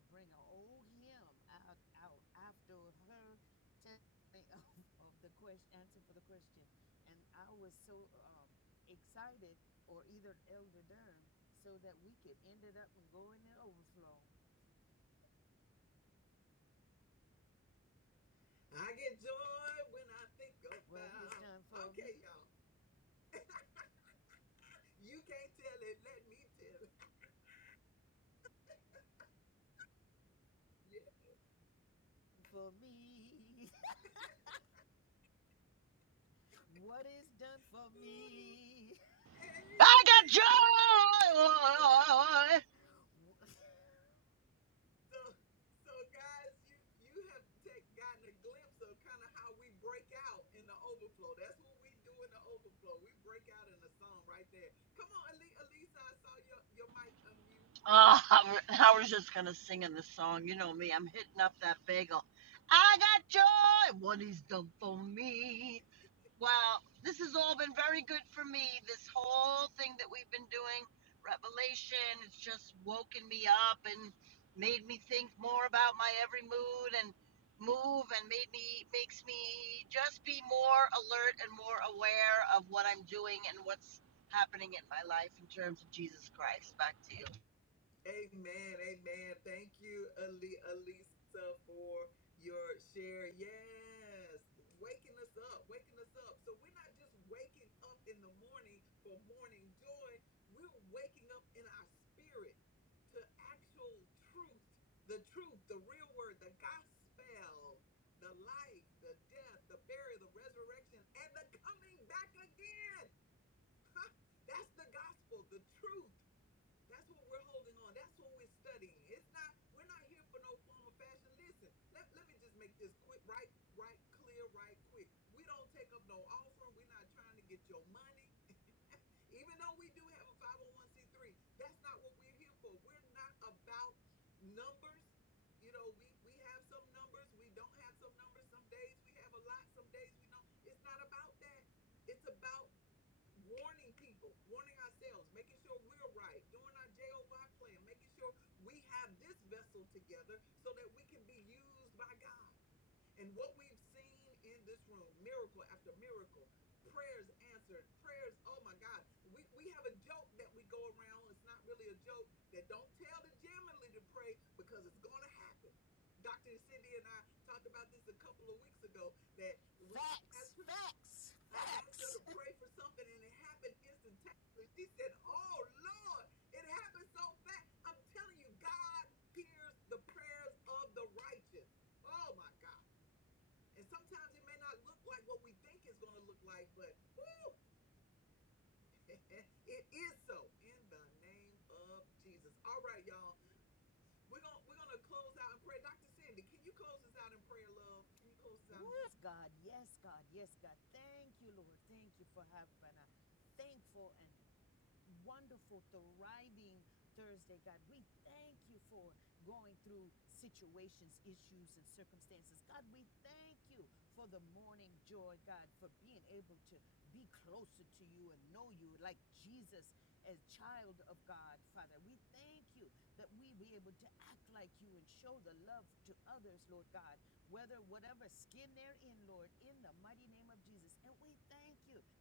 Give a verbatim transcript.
bring an old hymn out, out after her testimony of, of the question, answer for the question. And I was so um, excited, or either Elder Durham, so that we could end it up and go in the overflow. I get joy when I think about. Well, okay, y'all. You can't tell it. Let me tell it. Yeah. For me. What is done for me? I got joy. So, so guys, you you have take, gotten a glimpse of kind of how we break out in the overflow. That's what we do in the overflow. We break out in the song right there. Come on, Elisa, I saw your your mic unmute. Oh, I was just gonna sing in the song. You know me, I'm hitting up that bagel. I got joy. What he's done for me. Wow, this has all been very good for me. This whole thing that we've been doing, Revelation, it's just woken me up and made me think more about my every mood and move, and made me makes me just be more alert and more aware of what I'm doing and what's happening in my life in terms of Jesus Christ. Back to you. Amen, amen. Thank you, Elisa, for your share. Yes. Waking us up, waking us up. So we're not just waking up in the morning for morning joy. We're waking up in our spirit to actual truth, the truth, the real word, the gospel, the life, the death, the burial, the resurrection, and the coming back again. Huh? That's the gospel, the truth. That's what we're holding on. That's what we're studying. It's not, we're not here for no form of fashion. Listen, let, let me just make this quick, right, right, clear, right, quick. We don't take up no offering. We're not trying to get your money. Even though we do have a five oh one c three, that's not what we're here for. We're not about numbers. You know, we, we have some numbers. We don't have some numbers. Some days we have a lot. Some days we don't. It's not about that. It's about warning people, warning ourselves, making sure we're right, doing our Jehovah plan, making sure we have this vessel together so that we can be used by God. And what we've seen in this room, miracle after miracle, prayers answered, prayers, oh my God. We, we have a joke that we go around, it's not really a joke, that don't tell the Gemini to pray because it's going to happen. Doctor Cindy and I talked about this a couple of weeks ago, that facts, we, facts, I facts. asked her to pray for something and it happened instantaneously. She said, oh Lord, it happened so fast. I'm telling you, God hears the prayers of the righteous. Oh my God. And sometimes it may not look like what we think it's going to look like, but whoo, it is so in the name of Jesus. All right, y'all. We're gonna we're gonna close out and pray. Doctor Cindy, can you close us out in prayer, love? Can you close us out? Yes, God. Yes, God. Yes, God. Thank you, Lord. Thank you for having a thankful and wonderful, thriving Thursday, God. We thank you for going through situations, issues, and circumstances. God, we thank you for the morning joy, God, for being able to be closer to you and know you like Jesus as child of God, Father. We thank you that we be able to act like you and show the love to others, Lord God, whether whatever skin they're in, Lord, in the mighty name of Jesus. And we thank you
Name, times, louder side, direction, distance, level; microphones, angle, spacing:
voice 1, 0.0-3.4 3.8-4.0 4.3-6.7 7.0-8.6 8.9-9.6 9.9-11.3 11.6-14.3 20.9-22.1 32.5-34.6 36.4-39.4 40.7-41.2 42.7-44.1 169.9-172.4 198.7-203.1 203.6-204.4 205.0-206.8 207.2-213.9 214.2-219.9 220.2-232.0, left 4 dB, 70° left, 1.6 m, -57 dB
voice 2, 18.7-21.5 21.7-22.5 23.3-27.8 28.7-29.3 29.8-29.9 30.9-31.0 34.2-34.6 36.5-36.6 37.9-38.6 39.3-40.3 40.7-40.9 41.1-41.5 41.8-41.9 45.1-45.4 45.9-57.7 66.0-66.1 66.4-66.5 88.0-100.2 100.5-101.9 102.2-102.5 103.1-104.6 105.1-106.9 107.2-107.8 108.2-113.1 113.8-114.1 114.5-116.1 116.9-128.6 128.9-129.0 129.3-134.0 134.4-135.0 135.6-141.7 142.1-142.7 143.4-152.5 153.2-156.5 156.8-165.7 166.2-170.0 170.3-170.7 171.5-174.2 174.6-181.7 182.0-182.8 183.7-187.6 189.1-193.6 194.3-198.9, left 4 dB, 45° left, 6.1 m, -54 dB
voice 3, 39.8-42.6 57.8-62.2 62.7-65.8 66.4-70.9 71.2-74.1 74.6-77.1 77.6-83.8 84.3-86.1 86.4-87.4, right 10 dB, 75° right, 0.3 m, -31 dB
head